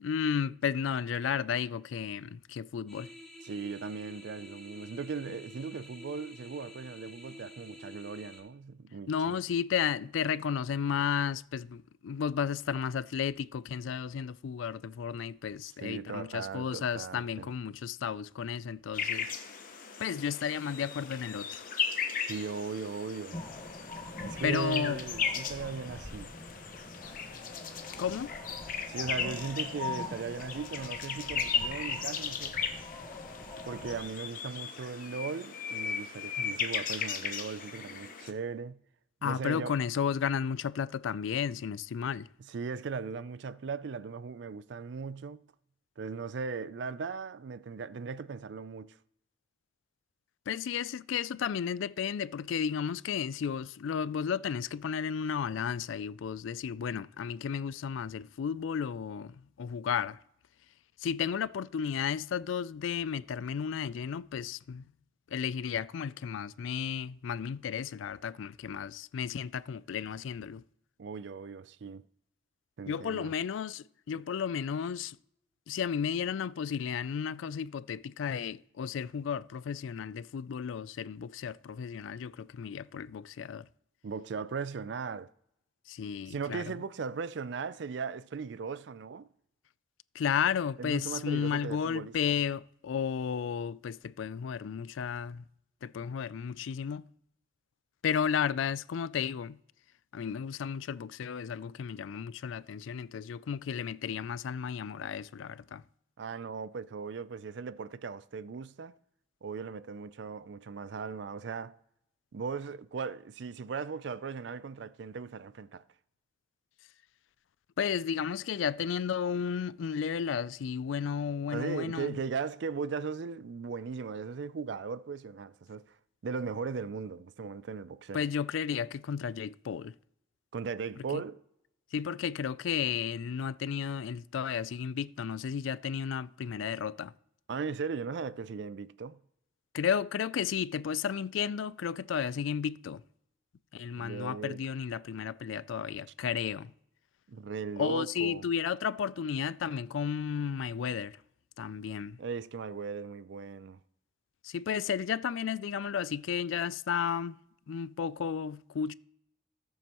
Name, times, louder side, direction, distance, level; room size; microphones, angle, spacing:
voice 1, 0.0-3.1 9.1-19.3 20.0-21.6 24.4-25.0 28.0-28.3 39.2-42.3 50.5-60.2 61.0-64.9 65.3-70.6 72.9-75.2 75.7-83.7 85.9-86.7 90.1-95.4 95.8-97.1 98.0-99.6 100.1-105.8 117.8-122.2 128.1-129.9 131.1-131.2 131.9-137.1 139.7-143.0 143.7-146.7 147.8-151.2 151.6-152.2 154.4-157.3 157.7-158.9, left 7 dB, 80° left, 0.3 m, -33 dB
sound 1, 2.9-8.4, left 1 dB, ahead, 2.2 m, -50 dB
voice 2, 3.4-9.4 15.8-17.5 22.2-23.4 24.2-26.3 28.9-32.6 33.6-38.8 39.2-39.8 42.5-45.4 46.0-49.0 71.0-72.0 72.8-73.3 84.0-85.3 86.3-89.3 90.8-92.3 106.2-109.0 109.4-111.8 112.3-115.8 121.5-126.0 126.2-128.3 130.5-131.4 137.5-139.2 143.9-144.6 147.3-148.5 152.2-153.8, right 5 dB, 65° right, 0.4 m, -38 dB
sound 2, 18.9-38.3, left 6 dB, 45° left, 1.0 m, -36 dB
sound 3, 23.3-34.0, left 2 dB, 30° left, 2.7 m, -44 dB
19.0 x 7.7 x 3.0 m
head